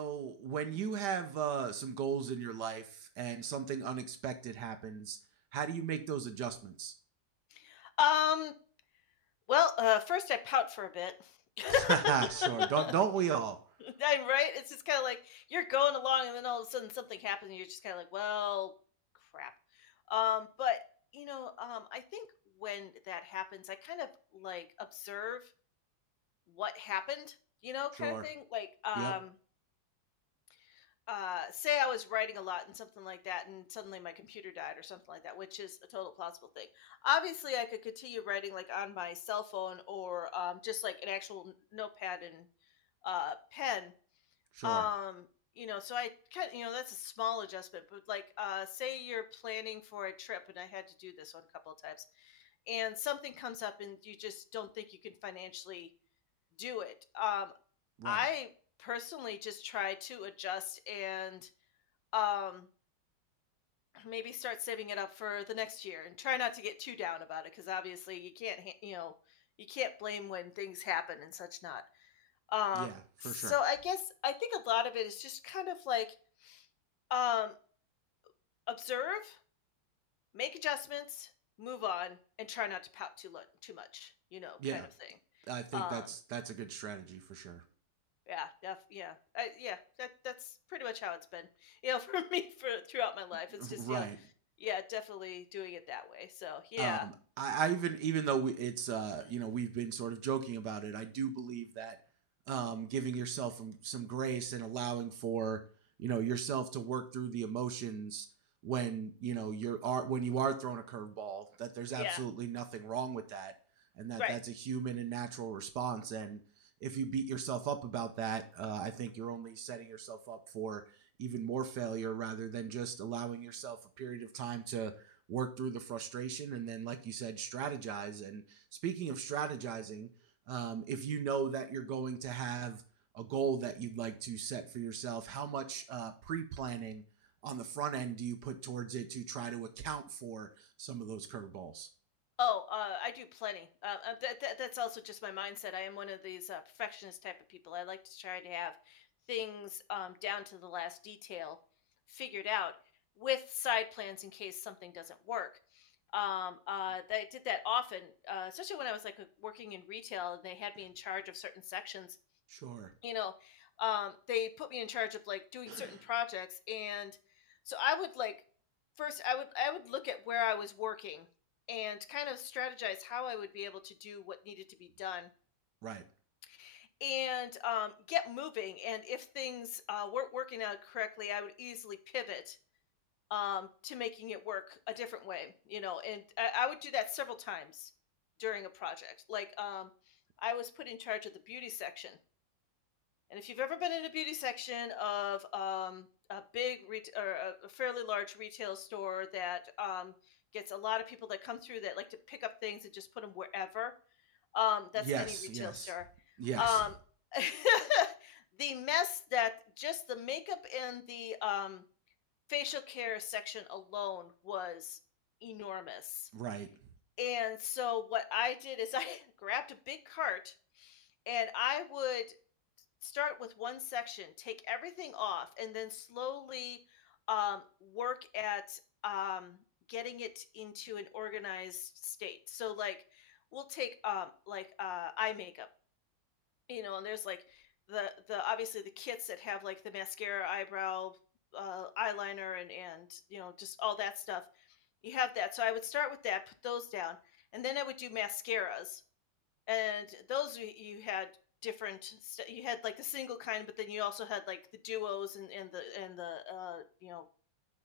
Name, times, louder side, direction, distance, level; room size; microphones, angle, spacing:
voice 1, 0.0-5.2 5.5-6.9 11.6-13.6 28.0-28.2 28.9-29.1 44.5-44.8 58.0-58.2 72.7-73.0 73.2-73.5 84.6-84.9 85.5-87.6 93.6-94.2 96.8-102.0 102.5-105.6 106.0-108.3 108.6-113.5 114.0-120.8 121.2-130.1 130.5-132.8 133.1-137.0 137.4-141.9 162.5-162.9 165.7-166.0 175.8-176.0 205.0-205.9 206.4-206.8 216.3-216.7, right 7 dB, 65° right, 1.2 m, -37 dB
voice 2, 7.5-8.6 9.5-11.3 11.6-12.2 12.6-12.9 14.0-18.7 19.3-19.5 20.1-20.8 21.1-22.3 22.6-24.1 24.3-25.5 26.5-27.3 27.6-29.3 30.8-42.5 43.0-43.9 44.6-45.2 45.6-51.3 51.7-55.9 56.6-57.5 58.0-58.5 58.8-61.5 62.1-62.7 63.9-69.1 69.7-71.8 72.5-72.9 73.2-76.1 76.4-76.6 77.1-77.5 78.7-79.4 80.3-81.3 81.6-84.8 85.7-86.1 88.3-94.1 94.6-97.1 111.9-112.2 114.1-114.4 142.4-149.0 149.3-151.6 152.1-152.7 153.2-155.5 156.1-162.1 163.0-167.1 167.7-168.3 169.0-171.3 171.7-175.3 176.5-182.6 183.3-187.9 188.4-189.9 190.4-192.2 193.3-200.1 200.5-203.9 204.5-206.1 206.6-206.9 207.3-211.8 212.5-215.0 215.4-216.3 217.2-222.3 223.0-226.8 227.3-229.6 229.9-235.7 236.7-237.4 237.9-241.1 241.5-244.4 245.0-247.2 247.5-249.0 249.7-251.3 251.6-254.6 254.8-257.2, left 10 dB, 75° left, 1.2 m, -37 dB
6.5 x 5.0 x 5.4 m
omnidirectional pair, 2.2 m